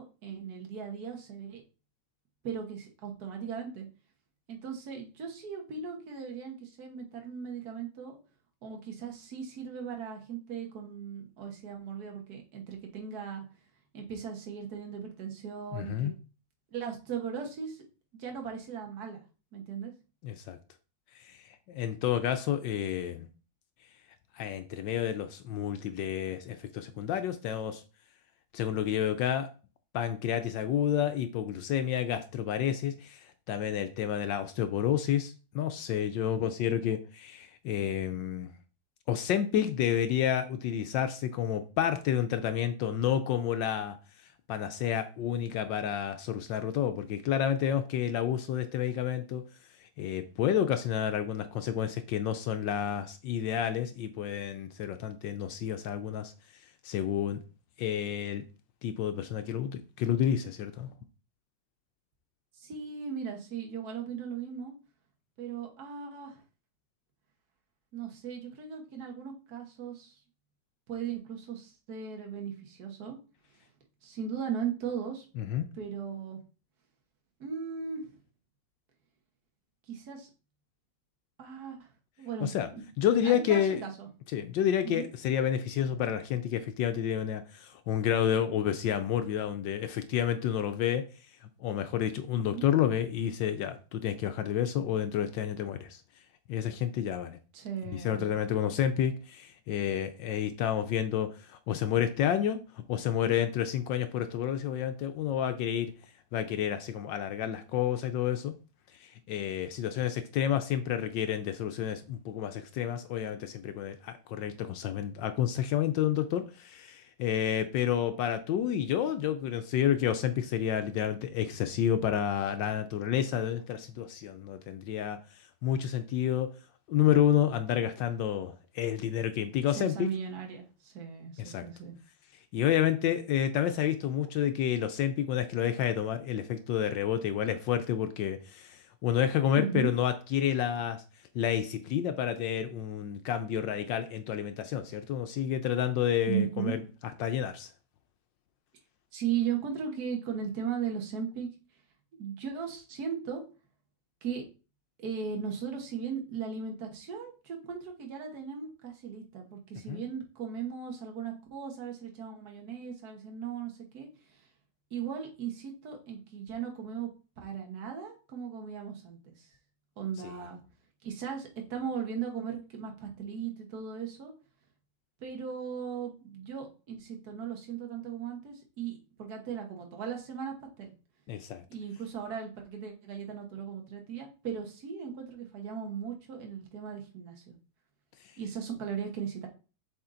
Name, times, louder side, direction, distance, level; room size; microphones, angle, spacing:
voice 1, 0.0-1.6 2.4-3.9 4.5-8.2 8.6-13.4 13.9-16.1 16.7-17.8 18.1-19.2 19.5-19.9 62.6-64.8 65.4-66.4 67.9-70.2 70.9-73.2 74.0-75.3 75.7-76.4 77.4-78.1 79.9-80.3 81.4-81.9 82.2-82.9 83.2-84.1 84.8-85.1 92.4-92.7 97.5-98.3 129.7-132.0 139.6-139.9 146.3-146.8 149.1-151.5 152.2-153.4 154.2-154.4 155.0-164.4 164.9-167.1 167.4-169.5 170.0-170.6 171.0-174.3 175.2-180.9 181.7-187.6 188.4-189.5, right 7 dB, 55° right, 1.7 m, -37 dB
voice 2, 15.7-16.1 20.2-20.6 21.2-23.3 24.4-27.8 28.5-29.5 29.9-38.5 39.1-44.0 44.5-49.4 50.0-56.3 56.8-57.4 57.8-58.4 58.8-60.9 75.4-75.7 82.4-82.7 83.0-83.8 84.3-91.1 91.4-96.0 96.5-97.4 97.9-105.9 106.3-108.5 109.0-125.2 125.6-126.5 126.9-130.1 131.4-131.7 132.5-141.0 141.3-146.8 147.2-147.7 159.9-160.0 181.3-181.6, left 10 dB, 75° left, 1.3 m, -30 dB
7.1 x 4.1 x 3.8 m
omnidirectional pair, 2.0 m